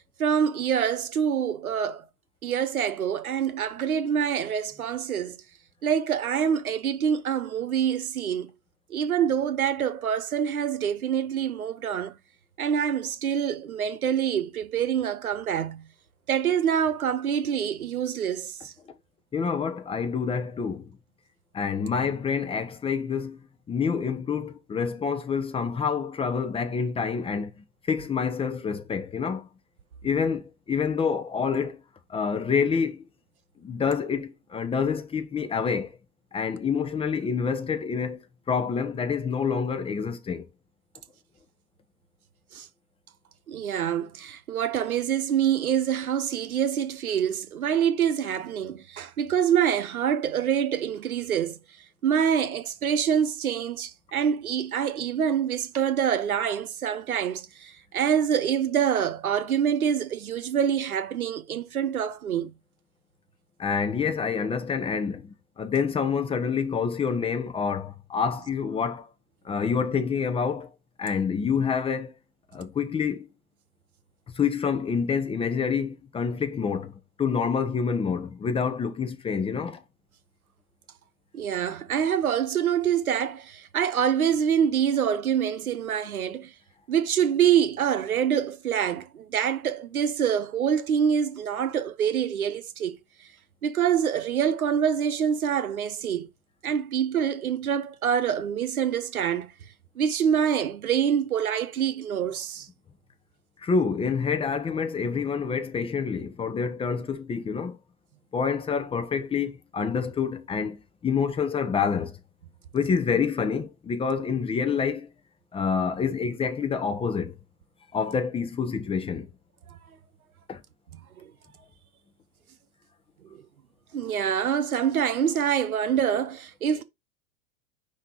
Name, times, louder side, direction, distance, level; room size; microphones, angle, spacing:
voice 1, 0.2-2.0 2.4-5.4 5.8-8.5 8.9-12.1 12.6-15.9 16.3-18.7 42.5-42.7 43.5-51.6 52.0-62.6 81.3-86.5 86.9-93.0 93.6-96.3 96.6-99.5 100.0-102.7 120.9-121.3 123.9-126.8, right 8 dB, 80° right, 0.9 m, -26 dB
voice 2, 19.3-20.9 21.5-23.4 23.7-29.5 30.0-31.8 32.1-33.0 33.6-35.9 36.3-40.5 63.6-69.1 69.4-70.7 71.0-72.1 72.5-73.3 74.4-79.8 103.6-107.8 108.3-112.2 112.7-115.1 115.5-117.3 117.9-119.3 120.5-120.6, left 6 dB, 15° left, 0.7 m, -27 dB
5.8 x 3.0 x 5.4 m
hypercardioid pair, 105°, 43 cm